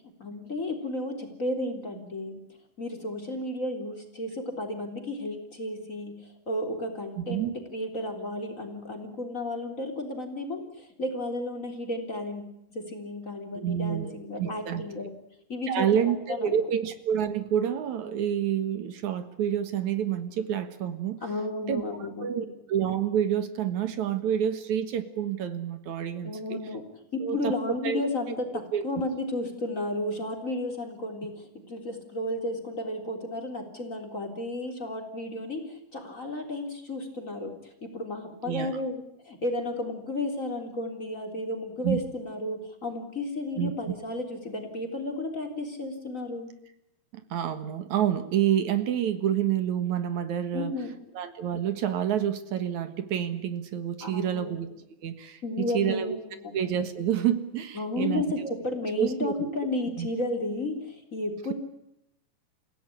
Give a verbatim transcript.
అంటే ఇప్పుడు నువ్వు చెప్పేదేంటంటే, మీరు సోషల్ మీడియా యూజ్ చేసి ఒక పది మందికి హెల్ప్ చేసి ఆహ్, ఒక హ్మ్. కంటెంట్ క్రియేటర్ అవ్వాలి అను అనుకున్న వాళ్ళుంటారు. కొంతమందేమో లైక్ వాళ్ళలో ఉన్న హిడెన్ టాలెంట్స్ సింగింగ్ కానివ్వండి, హ్మ్. Dancing, acting exactly. ఇవి టాలెంట్ చూపించాలననుకుంటారు. నిరూపించుకోవడానికి కూడా ఈ షార్ట్ వీడియోస్ అనేది మంచి ప్లాట్‌ఫార్ము. అంటే అవును. అవును. నార్మల్ లాంగ్ వీడియోస్ కన్నా షార్ట్ వీడియోస్ రీచ్ ఎక్కువుంటదనమాట ఆడియన్స్‌కి. అవును. సో, ఇప్పుడు తక్కువ లాంగ్ వీడియోస్ టైమ్‌లోనే అంత ఎక్కువ తక్కువ ఫేమస్. మంది చూస్తున్నారు. షార్ట్ వీడియోస్ అనుకోండి ఇట్లిట్లా స్క్రోల్ చేసుకుంటా వెళ్ళిపోతున్నారు. నచ్చిందనుకో అదే షార్ట్ వీడియోని చాలా టైమ్స్ చూస్తున్నారు. ఇప్పుడు మా యాహ్! అమ్మగారు ఏదైనా ఒక ముగ్గు వేశారనుకోండి, అదేదో ముగ్గు హ్మ్. వేస్తున్నారు. ఆ ముగ్గేసే వీడియో హ్మ్. పది సార్లు చూసి దాన్ని పేపర్‌లో కూడా ప్రాక్టీస్ చేస్తున్నారు. అవును. అవును. ఈ అంటే ఈ గృహిణులు, మన మదర్ హ్మ్. లాంటి వాళ్ళు చాలా జూస్తారు ఇలాంటి పెయింటింగ్స్, చీరల అవును. గురించి, ఈ చీరల చీరలు. బిజినెస్ పేజెస్ అవును. అసలు చెప్పడం ఇలాంటివన్నీ మెయిన్ చూసి టాపిక్ అండి ఈ చీరలది. ఎప్పుడు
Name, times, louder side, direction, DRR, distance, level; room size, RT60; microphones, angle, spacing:
voice 1, 0.2-2.4 2.8-15.1 15.5-16.6 21.2-22.3 26.2-26.8 27.1-37.5 37.8-46.5 50.5-50.9 54.0-54.5 55.4-56.5 57.8-58.4 58.6-61.5, left 1 dB, 25° left, 4 dB, 3.8 m, -33 dB
voice 2, 7.2-7.5 13.5-14.8 15.7-21.2 21.7-26.3 27.2-28.0 28.3-28.4 28.7-28.9 38.4-38.7 41.8-42.0 43.6-43.7 47.1-50.7 51.1-54.7 55.0-56.2 56.5-58.5 59.0-59.5 60.0-60.1, right 9 dB, 70° right, 11 dB, 2.9 m, -28 dB
29.0 x 16.5 x 10.0 m, 0.82 s
omnidirectional pair, 3.5 m